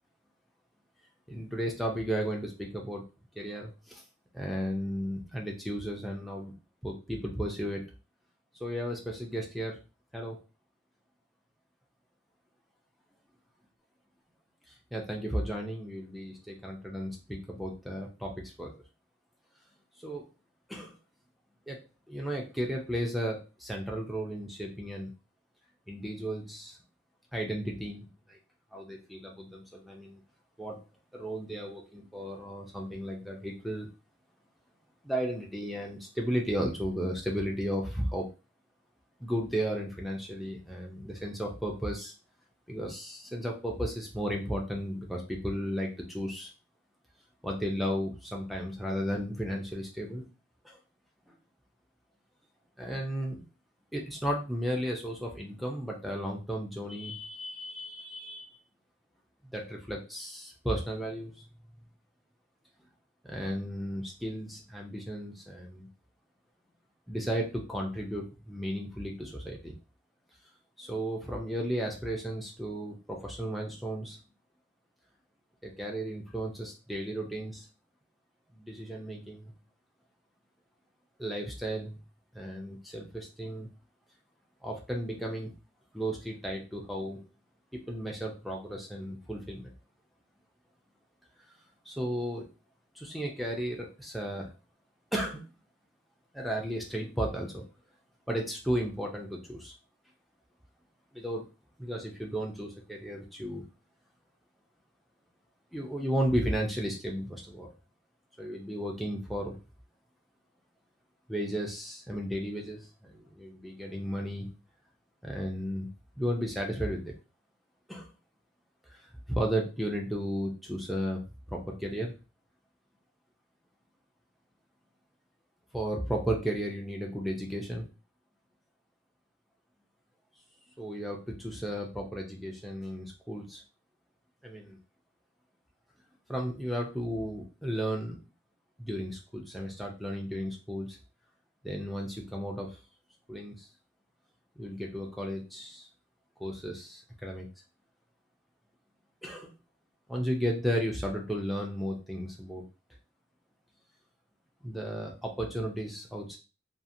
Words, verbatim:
In today's topic, we are going to speak about career and and its uses and how po- people pursue it. So we have a special guest here. Hello. Yeah, thank you for joining. We will be stay connected and speak about the topics further. So, yeah, you know, a career plays a central role in shaping an individual's identity, like how they feel about themselves. I mean, what role they are working for, or something like that. It will the identity and stability, also the stability of how good they are in financially, and the sense of purpose, because sense of purpose is more important because people like to choose what they love sometimes rather than financially stable. And it's not merely a source of income but a long-term journey that reflects personal values and skills, ambitions, and desire to contribute meaningfully to society. So, from early aspirations to professional milestones, a career influences daily routines, decision making, lifestyle, and self esteem, often becoming closely tied to how people measure progress and fulfillment. So, choosing a career is a rarely a straight path, also, but it's too important to choose. Without Because if you don't choose a career which you you you won't be financially stable first of all, so you will be working for wages, I mean daily wages, and you'll be getting money and you won't be satisfied with it. For that you need to choose a proper career. For proper career you need a good education, so you have to choose a proper education in schools. I mean, from you have to learn during schools, I mean start learning during schools. Then once you come out of schoolings, you will get to a college, courses, academics. Once you get there you started to learn more things about the opportunities outside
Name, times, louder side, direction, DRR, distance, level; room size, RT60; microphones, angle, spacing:
voice 1, 1.3-3.0 3.4-4.0 4.3-6.5 6.8-7.8 8.6-9.8 10.1-10.4 14.9-18.7 20.0-20.3 20.7-21.0 21.7-21.8 22.1-25.1 25.9-26.8 27.3-28.4 28.7-30.2 30.6-30.8 31.1-33.9 35.0-38.3 39.2-42.1 42.7-46.5 47.4-50.2 50.6-50.8 51.3-51.4 52.8-53.4 53.9-58.5 59.5-61.4 63.2-65.9 67.1-69.7 70.8-74.2 75.6-77.7 78.5-79.5 81.2-82.0 82.3-83.7 84.6-85.5 85.9-87.3 87.7-89.7 91.9-92.5 92.9-94.5 95.1-95.4 96.3-97.6 98.3-99.7 101.1-101.4 101.8-103.6 105.7-107.7 108.4-109.6 111.3-114.5 115.2-115.9 116.2-117.1 117.9-118.1 118.9-121.2 121.5-122.1 125.7-127.9 130.8-133.6 134.4-134.8 136.3-138.2 138.8-141.0 141.6-142.8 143.3-143.7 144.6-145.9 146.4-147.5 149.2-149.5 150.1-152.6 154.6-156.4, equal, ahead, -1 dB, 0.4 m, -34 dB
2.7 x 2.4 x 2.5 m, 0.32 s
head